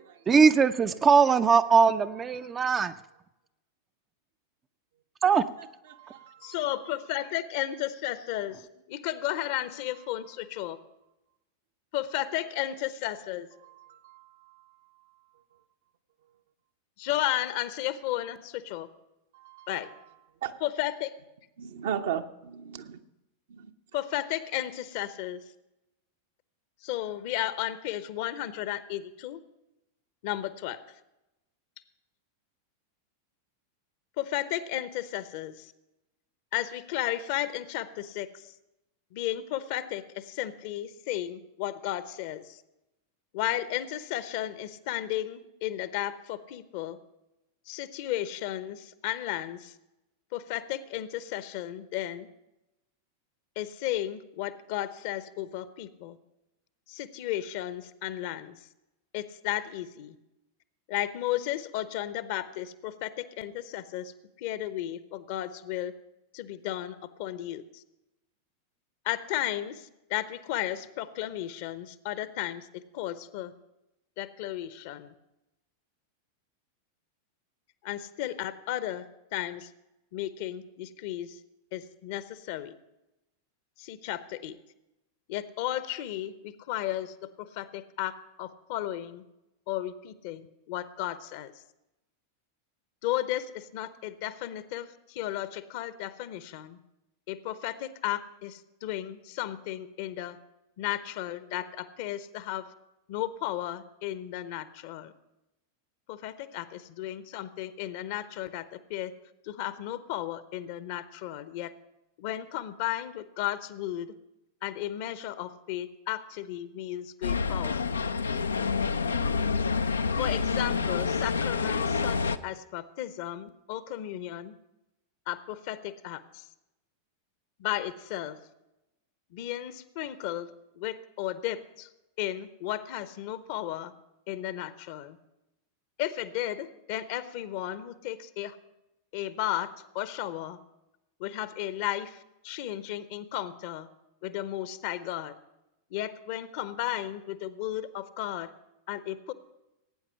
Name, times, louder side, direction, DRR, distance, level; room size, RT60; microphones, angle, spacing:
voice 1, 0.3-2.9 5.2-5.4, right 5 dB, 20° right, 9 dB, 0.5 m, -21 dB
voice 2, 5.9-6.5 13.9-14.2 19.3-19.7 20.4-20.5 21.6-23.0 23.5-23.7, right 9 dB, 60° right, 7 dB, 0.9 m, -36 dB
voice 3, 6.4-10.8 11.9-13.5 17.0-18.9 19.7-19.9 20.6-21.1 23.9-25.4 26.8-29.4 30.2-30.8 34.2-35.7 36.5-38.5 39.1-42.6 43.3-47.0 47.7-49.7 50.3-52.3 53.6-56.2 56.9-58.7 59.1-60.2 60.9-64.1 64.4-65.9 66.3-67.8 69.0-72.7 72.9-73.5 74.2-75.1 77.8-79.1 79.3-79.7 80.1-81.4 81.7-82.8 83.8-84.6 85.3-89.2 89.7-91.5 93.0-96.8 97.3-100.4 100.8-102.7 103.1-105.1 106.1-109.1 109.4-111.7 112.2-114.1 114.6-117.9 120.2-124.5 125.3-126.5 127.6-128.4 129.3-130.5 130.7-131.9 132.2-133.9 134.3-135.2 136.0-138.6 139.1-140.6 141.2-143.9 144.2-145.3 145.9-148.5 148.9-149.3, left 13 dB, 50° left, 14 dB, 0.9 m, -34 dB
sound 1, 117.2-122.4, left 5 dB, 75° left, 0.5 m, -28 dB
17.5 x 9.0 x 5.8 m, 0.94 s
figure-of-eight pair, 90°, 0 cm